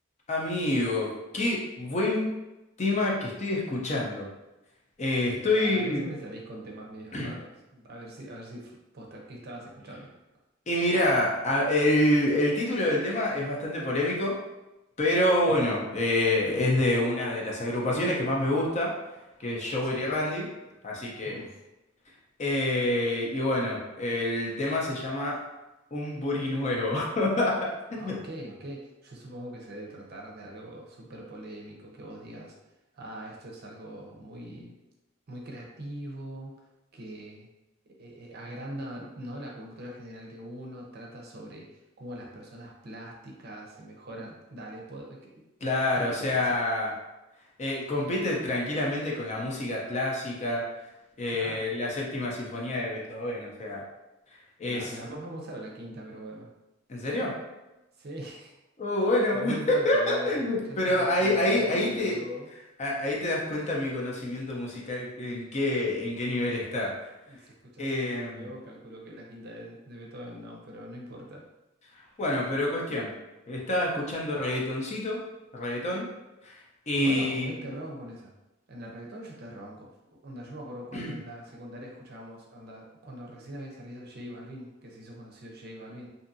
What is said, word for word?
Amigo, qué buen tema que estoy escuchando. Eh, Ah, pensé que estoy, salís con temas medios raros. A ver si, a ver si posta, ¿qué estabas escuchando? y mira, a- el, el título del tema es bastante polémico, pero bueno, eh, es de una de las agrupaciones que más me gusta, que es Joey y Randy, así que, Uf. eh, y bueno, el tema se llama Un Booty Nuevo. Ah, ok, ok. Yo supongo que se debe tratar de algo súper polémico, que vos digas, ah, esto es algo muy, muy creativo, que eh, eh, agranda, ¿no?, la cultura general de uno, trata sobre cómo las personas plásticas se mejoran. Dale, po- ¿qué, qué Claro, o me contás? sea, eh, compite tranquilamente con la música clásica, Claro, eh, la séptima sinfonía de Beethoven, o sea, claro, a es... vos me gusta la quinta, pero bueno. ¿En serio? Sí, Oh, bueno, muy fuerte, igual. Yo pero soy ahí, ahí, muy ahí te, boludo. a- ahí te das cuenta mi conocimiento musical en qué, en qué nivel está. Y si escuchas música Eh, nueva, calculo que la quinta de, de Beethoven no, pero no importa. bueno, pero cuestión, estaba escuchando reggaetoncito, reggaetón, Bueno, yo te y... rebanco con esa. En el reggaetón yo te rebanco. Onda, yo me acuerdo cuando en la secundaria escuchábamos, onda, cuando recién había salido J Balvin, que se hizo conocido J Balvin.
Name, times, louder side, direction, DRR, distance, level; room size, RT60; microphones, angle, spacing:
voice 1, 0.3-2.3 2.8-4.3 5.0-6.1 7.1-7.3 10.7-14.4 15.0-18.9 19.4-20.5 20.8-21.4 22.4-25.4 25.9-28.2 45.6-46.9 47.6-50.6 51.2-53.8 54.6-54.9 56.9-57.3 58.8-62.2 62.8-66.9 67.8-68.5 72.2-73.1 73.5-75.2 75.5-76.1 76.4-77.5 80.9-81.2, left 1 dB, 35° left, -3 dB, 0.6 m, -27 dB
voice 2, 5.4-10.1 15.5-15.6 19.8-20.1 21.2-21.6 28.0-32.5 32.9-34.7 35.3-36.6 36.9-37.5 37.8-45.4 45.9-46.5 51.3-51.7 54.6-56.5 58.0-58.6 59.3-62.5 67.3-71.5 77.0-78.3 78.7-86.1, right 1 dB, 55° right, -1 dB, 0.6 m, -42 dB
2.6 x 2.5 x 2.6 m, 0.99 s
head